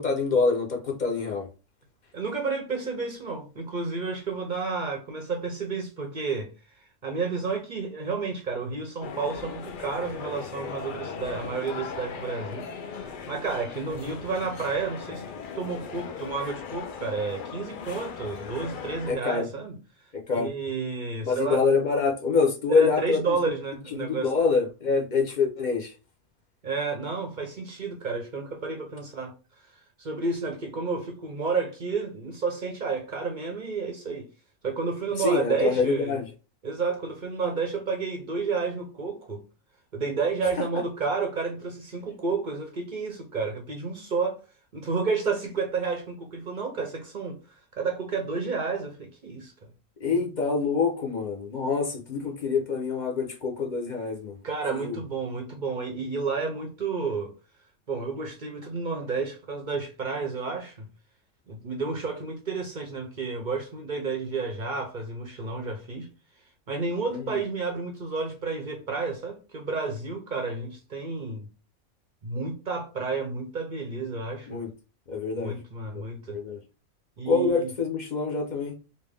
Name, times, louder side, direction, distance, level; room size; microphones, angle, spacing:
voice 1, 0.0-1.5 19.1-19.5 20.1-20.5 21.2-23.4 24.0-25.9 35.2-36.2 50.0-54.4 54.7-55.0 67.1-67.4 74.5-74.7 75.1-75.6 75.9-76.0 76.3-76.6 77.3-78.7, left 4 dB, 45° left, 0.6 m, -26 dB
voice 2, 2.1-6.5 7.0-19.8 20.3-21.6 22.7-24.3 26.6-29.4 30.0-34.3 34.6-36.2 36.6-39.4 39.9-44.4 44.7-47.4 47.8-49.5 50.1-50.3 52.2-52.5 54.4-57.3 57.9-60.9 61.5-66.1 66.7-71.5 72.2-74.6 75.4-76.4 77.2-77.7, right 4 dB, 50° right, 0.6 m, -31 dB
sound 1, 9.0-19.1, left 6 dB, 90° left, 0.4 m, -38 dB
3.4 x 2.6 x 3.4 m
omnidirectional pair, 1.4 m